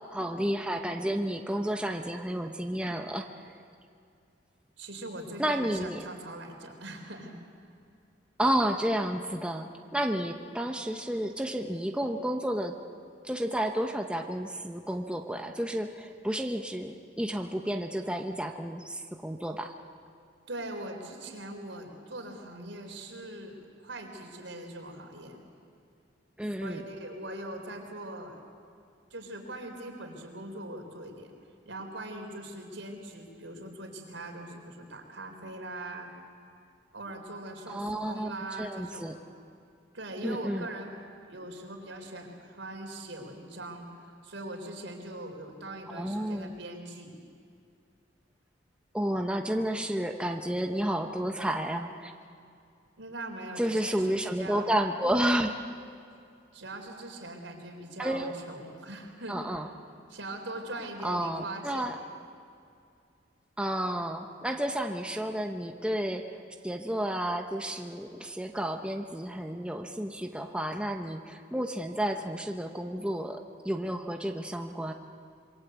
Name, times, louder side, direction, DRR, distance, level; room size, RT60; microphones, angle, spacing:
voice 1, 0.1-3.6 5.4-6.0 8.4-12.8 13.2-19.7 26.4-26.8 37.7-38.3 38.6-39.1 40.2-40.7 45.9-46.6 48.9-52.1 53.6-55.5 58.0-58.3 59.3-59.7 61.0-61.9 63.6-66.3 66.6-74.9, right 1 dB, 5° right, 4 dB, 0.9 m, -31 dB
voice 2, 4.8-7.7 20.5-25.4 26.6-28.4 29.1-31.3 31.6-36.1 36.9-39.1 39.9-41.0 41.3-47.2 53.0-54.7 56.5-59.4 60.1-61.9, right 1 dB, 80° right, 2 dB, 4.3 m, -41 dB
26.5 x 22.5 x 8.2 m, 2.4 s
head